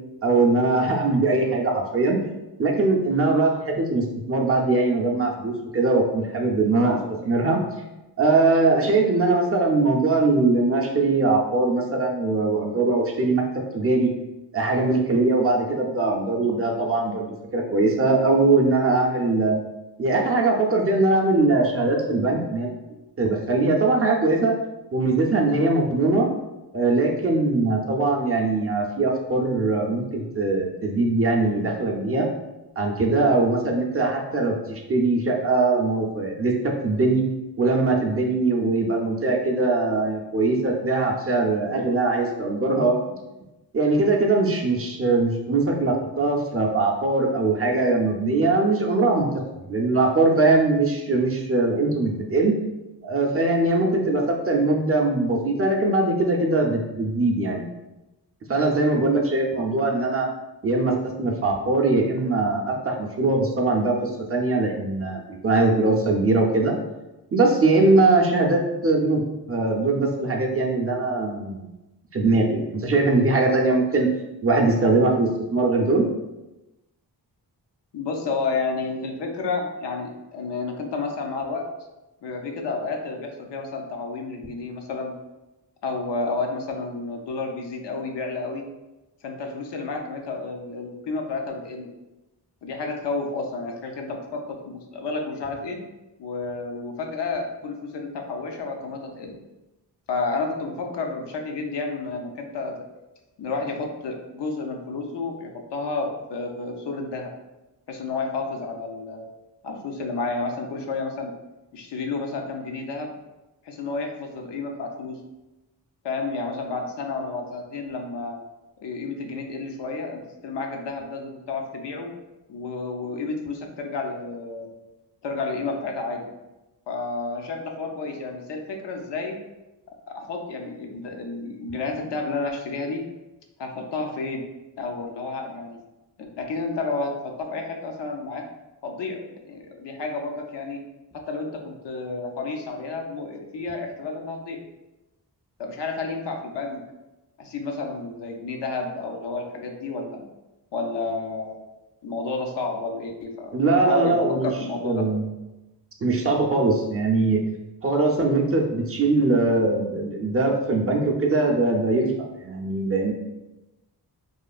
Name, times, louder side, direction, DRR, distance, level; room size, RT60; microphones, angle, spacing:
voice 1, 0.2-2.2 2.6-7.6 8.2-13.4 13.7-14.1 14.5-19.6 20.0-22.7 23.2-24.5 24.9-26.3 26.7-32.3 32.8-37.2 37.6-43.0 43.7-49.3 49.7-52.5 53.0-57.7 58.5-60.3 60.6-66.7 67.3-69.2 69.5-71.6 72.1-74.1 74.4-76.0 153.5-154.5 154.8-155.3 156.0-157.4 157.8-162.1 162.4-163.1, right 3 dB, 35° right, 0 dB, 0.4 m, -21 dB
voice 2, 77.9-81.7 82.2-85.1 85.8-88.6 89.2-91.9 92.6-95.8 96.2-99.4 100.1-102.7 103.4-107.3 107.9-109.2 109.6-111.3 111.7-113.1 113.6-115.2 116.0-118.4 118.8-122.1 122.5-124.7 125.2-126.3 126.9-129.4 130.1-133.0 133.6-134.4 134.8-135.8 136.2-138.4 138.8-140.8 141.1-144.6 145.6-146.8 147.4-150.2 150.7-151.6 152.0-155.0, left 3 dB, 85° left, 2 dB, 0.5 m, -31 dB
3.1 x 2.4 x 2.3 m, 1.0 s
wide cardioid pair, 85°, 41 cm